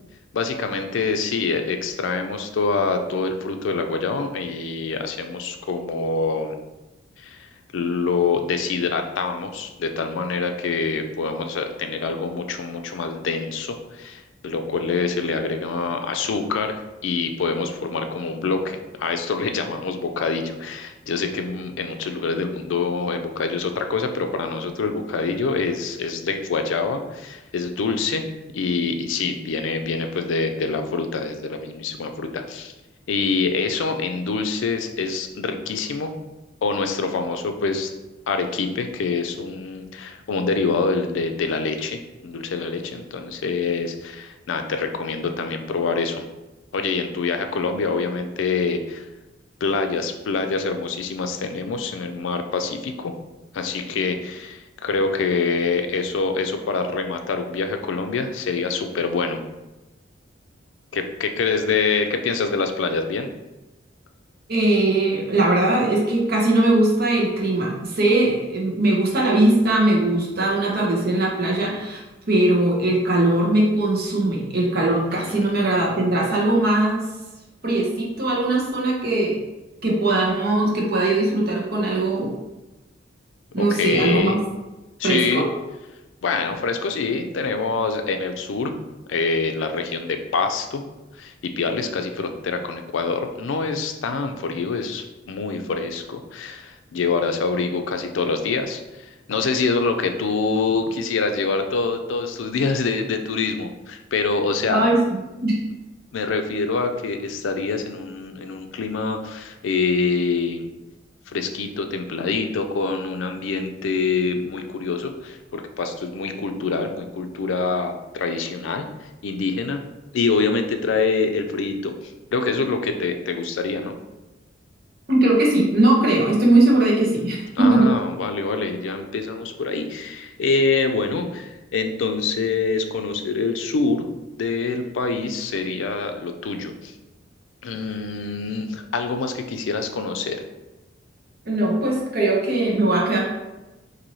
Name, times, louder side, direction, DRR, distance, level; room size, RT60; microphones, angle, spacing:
voice 1, 0.3-6.6 7.2-28.2 28.5-32.7 33.1-36.1 36.6-37.9 38.3-46.3 46.7-49.1 49.6-53.1 53.5-59.4 60.9-63.3 75.1-75.5 75.8-75.9 83.6-84.3 85.0-85.4 86.2-88.7 89.1-90.8 91.2-104.9 106.1-110.7 111.3-119.8 120.1-123.9 127.6-134.1 134.4-136.9 137.6-140.4, left 4 dB, 85° left, 6 dB, 0.4 m, -25 dB
voice 2, 64.5-72.0 72.3-77.1 77.6-79.4 79.8-82.3 83.5-84.4 85.0-85.5 104.7-105.0 105.4-105.6 125.1-127.9 141.4-143.2, right 2 dB, 55° right, -3 dB, 0.9 m, -20 dB
4.0 x 2.6 x 3.0 m, 1.1 s
head